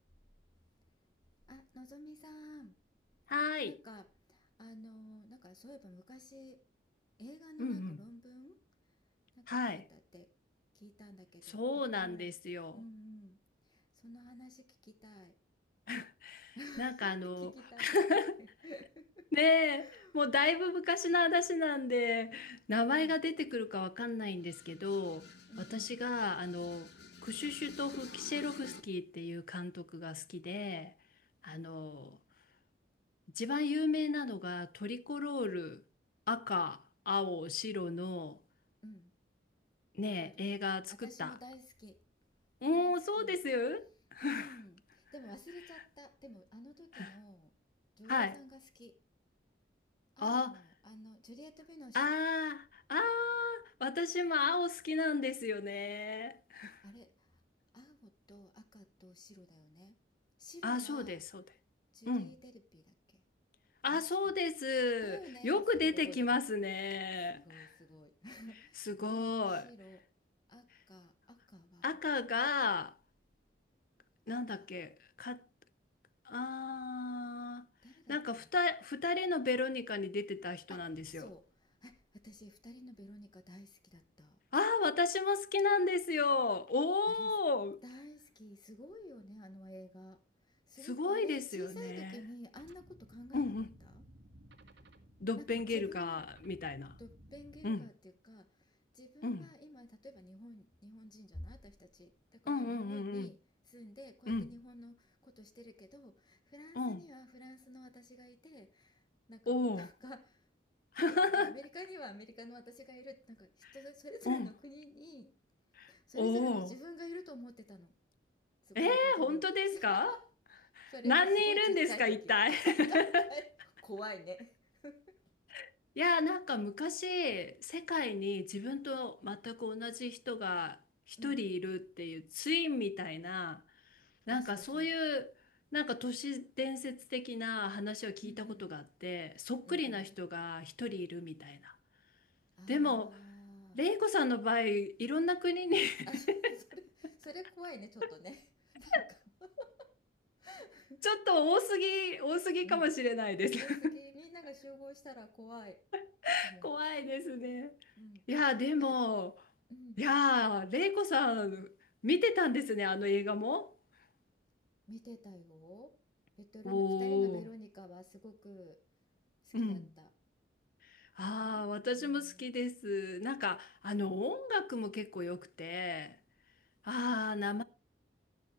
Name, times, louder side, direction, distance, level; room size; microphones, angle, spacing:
voice 1, 1.5-2.8 3.6-6.6 7.2-8.6 9.3-10.3 10.7-11.6 12.0-12.3 12.7-13.4 13.6-15.4 16.5-17.9 18.4-19.3 19.7-20.6 22.9-23.2 25.5-26.0 38.8-39.1 40.0-40.5 40.9-42.0 42.7-43.4 44.2-47.5 48.0-49.0 50.2-52.1 56.6-57.4 57.7-60.0 60.4-61.2 61.9-63.2 63.9-64.4 65.0-66.4 66.9-70.0 70.5-72.0 74.3-74.7 77.8-78.5 80.7-84.4 87.1-87.3 87.8-93.5 93.8-94.0 95.4-96.2 97.0-103.4 103.7-109.0 109.3-110.5 111.1-115.4 115.9-117.9 118.6-120.3 120.6-123.5 123.8-125.2 131.2-131.4 134.3-134.9 138.2-138.7 139.6-140.2 142.6-143.8 146.1-149.0 149.4-149.9 150.4-151.1 152.6-152.9 153.6-155.8 156.4-156.7 157.0-157.3 158.0-158.3 158.8-159.0 159.7-160.0 164.9-166.0 166.4-168.8 169.4-170.1 171.4-172.5, left 1 dB, 25° left, 1.0 m, -51 dB
voice 2, 3.3-3.7 7.6-8.0 9.5-9.8 11.5-12.8 15.9-17.5 17.8-18.4 19.3-19.9 20.1-25.3 25.6-26.9 27.2-30.9 31.4-32.2 33.4-35.8 36.3-38.4 39.9-41.3 42.6-44.5 46.9-47.1 48.1-48.4 50.2-50.6 51.9-56.8 60.6-61.4 62.1-62.3 63.8-67.7 68.9-69.7 71.8-72.9 74.3-75.4 76.3-77.7 78.1-81.2 84.5-87.8 90.8-92.2 93.3-93.7 95.2-96.9 97.6-97.8 99.2-99.5 102.5-103.3 104.3-104.5 106.8-107.0 109.5-109.9 110.9-111.5 114.3-114.5 115.8-116.7 118.7-120.1 120.8-123.2 125.5-125.7 126.0-130.8 131.1-133.6 134.3-135.3 135.7-141.8 142.7-143.2 143.7-146.5 148.9-149.1 151.0-154.0 155.9-157.7 158.3-159.3 160.0-161.7 162.0-163.7 166.6-167.4 169.5-169.9 171.2-176.2 176.8-177.6, left 4 dB, 50° left, 0.6 m, -33 dB
metal mixing bowl spins edit, 24.4-28.8, left 4 dB, 65° left, 1.0 m, -51 dB
sound 1, 92.6-97.7, right 1 dB, 75° right, 2.1 m, -59 dB
12.5 x 11.0 x 3.2 m
head